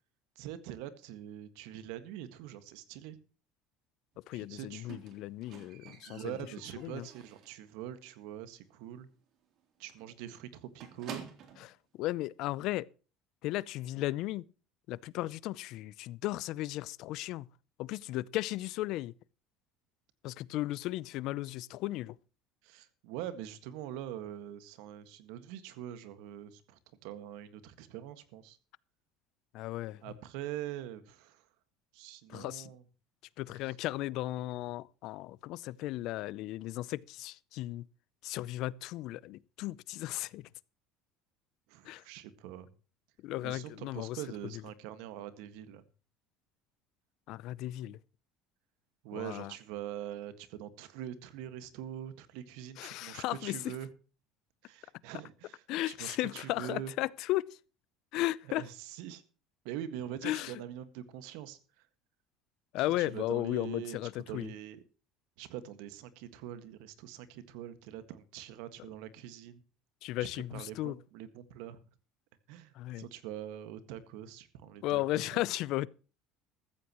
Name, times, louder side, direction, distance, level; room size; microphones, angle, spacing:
voice 1, 0.4-3.2 4.3-4.9 6.1-9.1 9.8-11.2 22.6-28.6 30.0-31.4 31.9-32.8 33.6-33.7 41.7-42.7 43.4-45.8 49.0-53.9 54.6-56.9 58.6-59.2 59.7-61.6 62.8-64.0 64.3-64.8 65.4-69.6 70.3-71.8 72.5-75.4, right 11 dB, 80° right, 1.7 m, -44 dB
voice 2, 4.3-6.4 6.8-7.1 11.6-12.9 13.4-14.5 14.9-17.5 17.8-19.1 20.2-22.2 29.5-30.0 32.3-32.7 33.4-37.8 38.2-40.5 41.9-42.0 43.2-44.2 47.3-48.0 49.1-49.5 52.8-53.7 55.7-57.6 58.1-58.7 60.2-60.5 62.7-64.5 70.0-71.0 72.8-73.1 74.8-75.9, left 16 dB, 60° left, 0.5 m, -35 dB
Squeak, 4.9-7.7 8.0-8.4 8.7-8.8 9.1-9.2 9.5-9.6 9.9-11.7 12.6-12.7, right 7 dB, 50° right, 3.2 m, -49 dB
14.5 x 14.0 x 3.0 m
cardioid pair, 135°, 0 cm